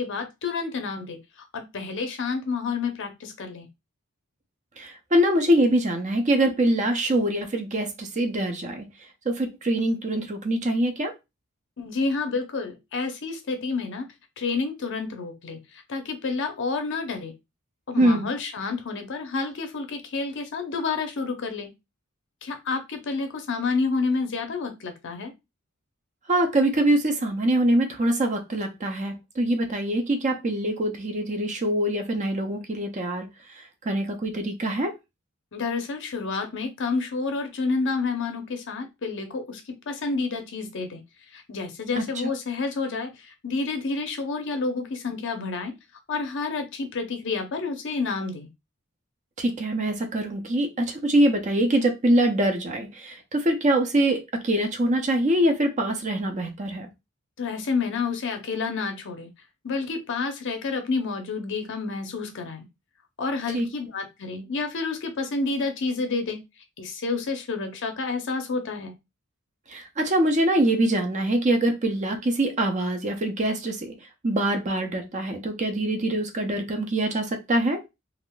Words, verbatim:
के बाद तुरंत इनाम दें और पहले शांत माहौल में प्रैक्टिस कर लें। पर ना मुझे ये भी जानना है कि अगर पिल्ला शोर या फिर गेस्ट से डर जाए, तो फिर ट्रेनिंग तुरंत रोकनी चाहिए क्या? जी हाँ, बिल्कुल। ऐसी स्थिति में ना ट्रेनिंग तुरंत रोक ले ताकि पिल्ला और ना डरे। और हुँ। माहौल शांत होने पर हल्के फुल्के खेल के साथ दोबारा शुरू कर ले। क्या आपके पिल्ले को सामान्य होने में ज्यादा वक्त लगता है? हाँ, कभी-कभी उसे सामान्य होने में थोड़ा-सा वक़्त लगता है। तो ये बताइए कि क्या पिल्ले को धीरे-धीरे शोर या फिर नए लोगों के लिए तैयार करने का कोई तरीका है? दरअसल शुरुआत में कम शोर और चुनिंदा मेहमानों के साथ पिल्ले को उसकी पसंदीदा चीज दे दें। जैसे जैसे अच्छा। वो सहज हो जाए, धीरे धीरे शोर या लोगों की संख्या बढ़ाएं और हर अच्छी प्रतिक्रिया पर उसे इनाम दें। ठीक है, मैं ऐसा करूँगी। अच्छा, मुझे ये बताइए कि जब पिल्ला डर जाए, तो फिर क्या उसे अकेला छोड़ना चाहिए या फिर पास रहना बेहतर है? तो ऐसे में ना उसे अकेला ना छोड़ें, बल्कि पास रहकर अपनी मौजूदगी का महसूस कराएं और ठीक। हल्की बात करें या फिर उसके पसंदीदा चीजें दे दें। इससे उसे सुरक्षा का एहसास होता है। अच्छा, मुझे ना ये भी जानना है कि अगर पिल्ला किसी आवाज़ या फिर गेस्ट से बार-बार डरता है, तो क्या धीरे-धीरे उसका डर कम किया जा सकता है?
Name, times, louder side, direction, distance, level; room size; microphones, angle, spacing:
voice 1, 0.0-3.7 11.8-14.1 14.4-17.3 17.9-21.7 22.4-25.3 35.5-41.0 41.3-45.7 46.1-48.5 57.4-59.3 59.6-62.7 63.2-66.4 66.8-69.0, left 4 dB, 60° left, 0.6 m, -29 dB
voice 2, 4.8-8.9 9.3-11.1 18.0-18.2 26.3-34.9 42.0-42.1 49.4-56.9 63.5-63.7 69.7-73.9 74.2-77.8, right 1 dB, 35° right, 0.6 m, -24 dB
3.5 x 2.4 x 2.2 m
head